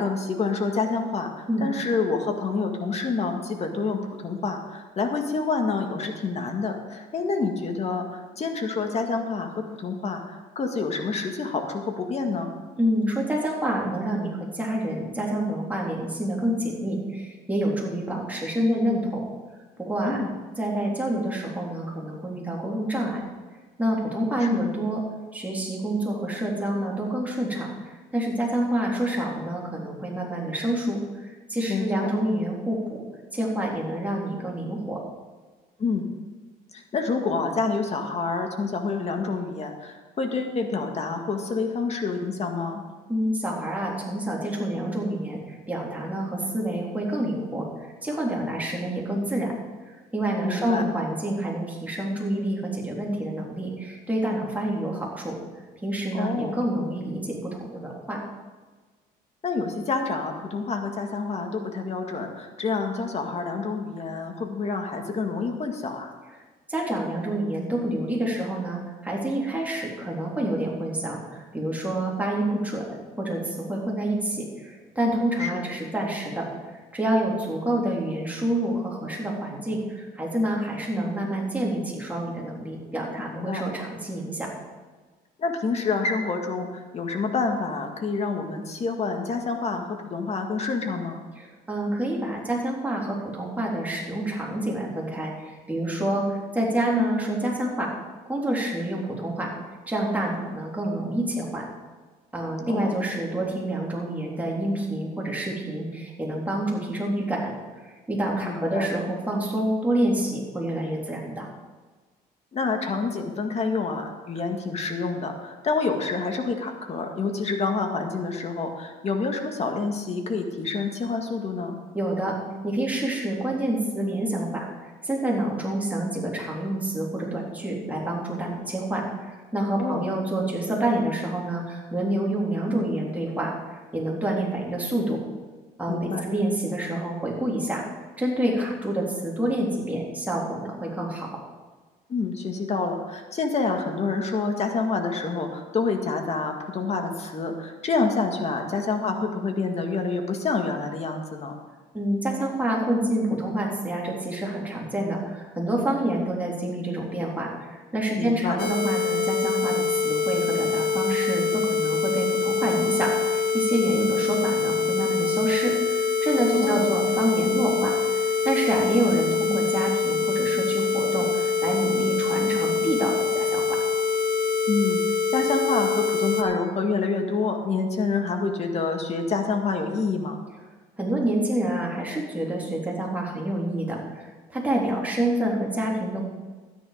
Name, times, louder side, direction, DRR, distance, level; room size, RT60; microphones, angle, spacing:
voice 1, 0.0-12.5 20.0-20.3 24.4-24.7 31.7-32.1 35.8-36.1 36.7-42.8 50.4-50.8 56.1-56.6 59.4-66.1 75.4-75.6 83.2-83.6 85.4-91.2 102.7-103.1 108.4-108.9 112.5-121.8 129.8-130.1 135.9-136.2 142.1-151.6 158.2-158.6 166.5-166.9 174.7-175.0 175.3-180.4, left 4 dB, 40° left, 4 dB, 2.0 m, -28 dB
voice 2, 12.8-19.3 19.8-20.2 20.6-23.2 23.8-25.0 25.3-31.0 31.5-33.0 33.3-35.0 43.1-45.4 45.7-47.7 48.0-49.5 50.1-55.4 55.8-58.2 66.7-76.5 76.9-84.5 91.4-97.9 98.3-99.5 99.9-101.6 102.3-107.6 107.8-111.5 121.9-122.4 122.6-124.7 125.0-135.2 135.8-141.3 151.9-173.8 181.0-186.3, right 1 dB, 10° right, -3 dB, 3.6 m, -27 dB
sound 1, 158.6-176.4, left 5 dB, 65° left, 1.4 m, -24 dB
13.0 x 10.0 x 5.2 m, 1.3 s
cardioid pair, 110°, 17 cm